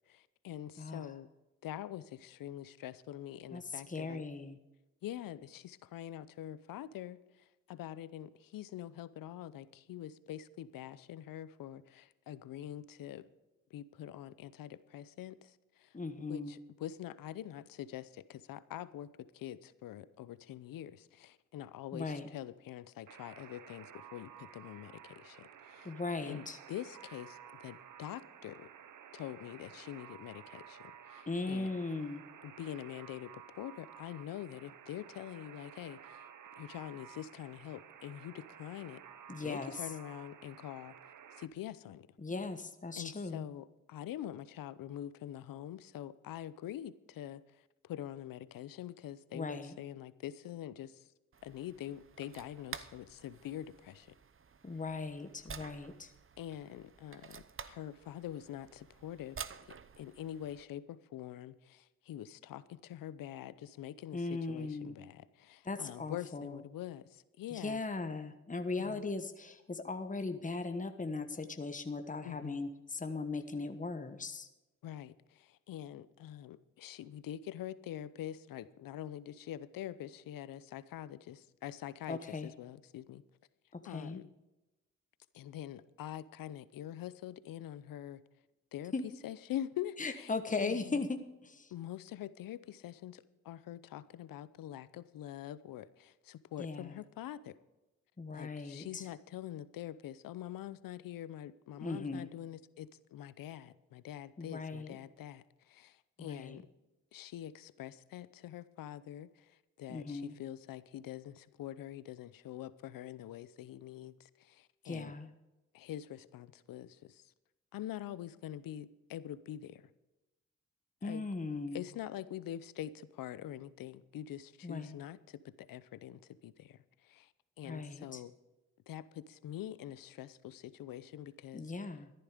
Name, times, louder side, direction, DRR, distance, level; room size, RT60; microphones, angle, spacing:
voice 1, 0.1-1.3 1.6-4.3 5.0-13.3 13.7-16.0 16.3-25.9 26.2-28.7 29.1-31.8 32.4-36.3 36.6-39.0 39.4-41.0 41.4-42.1 43.0-51.1 51.4-54.1 56.4-59.4 59.7-67.8 68.8-69.0 72.2-72.6 74.8-83.2 83.8-84.3 85.3-88.2 88.7-88.9 89.2-90.3 90.6-91.0 91.7-97.6 98.3-106.7 107.1-115.1 115.7-117.3 117.7-119.8 121.0-121.2 121.7-127.3 127.6-128.3 128.9-131.6, left 11 dB, 80° left, 17 dB, 0.7 m, -45 dB
voice 2, 0.8-1.1 3.5-4.6 15.9-16.5 21.9-22.3 25.8-26.6 31.3-32.2 39.3-39.7 42.2-43.4 49.3-49.8 54.6-56.1 64.1-65.0 65.6-66.6 67.5-74.5 82.1-82.5 83.7-84.2 88.9-89.0 90.0-91.7 96.6-97.0 98.2-99.0 101.8-102.3 104.4-105.0 106.2-106.6 109.9-110.3 114.8-115.3 121.0-121.8 124.6-124.9 127.6-128.2 131.5-132.1, left 3 dB, 25° left, 7 dB, 1.3 m, -38 dB
Alarm, 23.1-41.5, right 9 dB, 65° right, 1.0 m, -54 dB
sound 1, 51.3-60.7, right 6 dB, 40° right, 0.8 m, -51 dB
13.5 x 11.0 x 5.1 m, 1.0 s
supercardioid pair, 50°, 33 cm